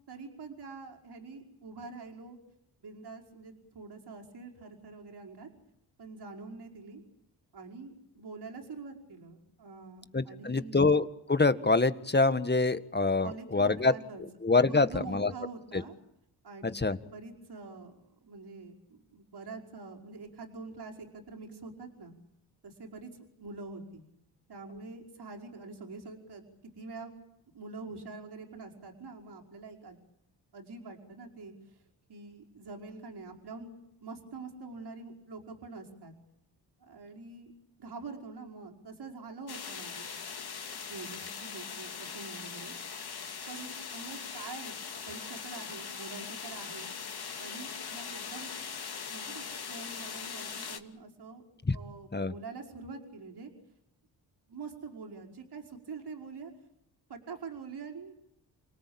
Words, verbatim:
तरी पण त्या ह्यानी उभा राहिलो बिंदास, म्हणजे थोडंसं असेल थरथर वगैरे अंगात, पण जाणवून नाही दिली आणि बोलायला सुरुवात केलं. अ, अच्छा. आणि म्हणजे तो कुठं कॉलेजच्या म्हणजे अ, कॉलेजच्या वर्गात वर्गातच. हां, वर्गात तो मला असं मोठा वाटतं होता स्टेज अच्छा. आणि बरीच अ, म्हणजे बराच अ, म्हणजे एखाद दोन क्लास एकत्र मिक्स होतात ना, तसे बरीच मुलं होती. त्यामुळे साहजिक आणि सगळे सगळे किती वेळा मुलं हुशार वगैरे पण असतात ना, मग आपल्याला एक अ अजीब वाटतं ना ते, की जमेल का नाही? आपल्याहून मस्त-मस्त बोलणारी लोकं पण असतात आणि घाबरतो ना मग. तसं झालं होतं माझं. बेसिकली बेसिक तसं म्हणायला गेलं. पण म्हणलं काय परीक्षा तर आहे, बोलायचं तर आहे आणि मग एकदम म्हणतात ना, तोंड वगैरे वरती करून असं अ, हां. बोलायला सुरुवात केली. म्हणजे मस्त बोलूया, जे काही सुचेल ते बोलूया, पटापट बोलूया आणि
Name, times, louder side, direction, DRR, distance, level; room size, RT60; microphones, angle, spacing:
voice 1, 0.1-2.4 2.8-5.5 6.0-7.0 7.5-10.8 13.2-14.2 14.6-16.0 16.4-22.1 22.6-24.1 24.5-26.4 26.8-27.1 27.5-30.0 30.5-31.8 32.1-33.7 34.0-36.1 36.8-37.5 37.8-40.1 40.8-42.7 43.5-44.8 45.1-46.9 47.4-48.5 49.1-51.4 51.7-53.5 54.5-56.5 57.1-58.1, right 4 dB, 60° right, 1 dB, 5.3 m, -45 dB
voice 2, 10.1-13.9 14.4-15.3 16.6-17.0 52.1-52.3, left 3 dB, 25° left, 12 dB, 1.7 m, -25 dB
sound 1, 39.5-50.8, left 6 dB, 60° left, 2.8 m, -41 dB
29.0 x 18.5 x 8.8 m, 0.80 s
supercardioid pair, 45°, 44 cm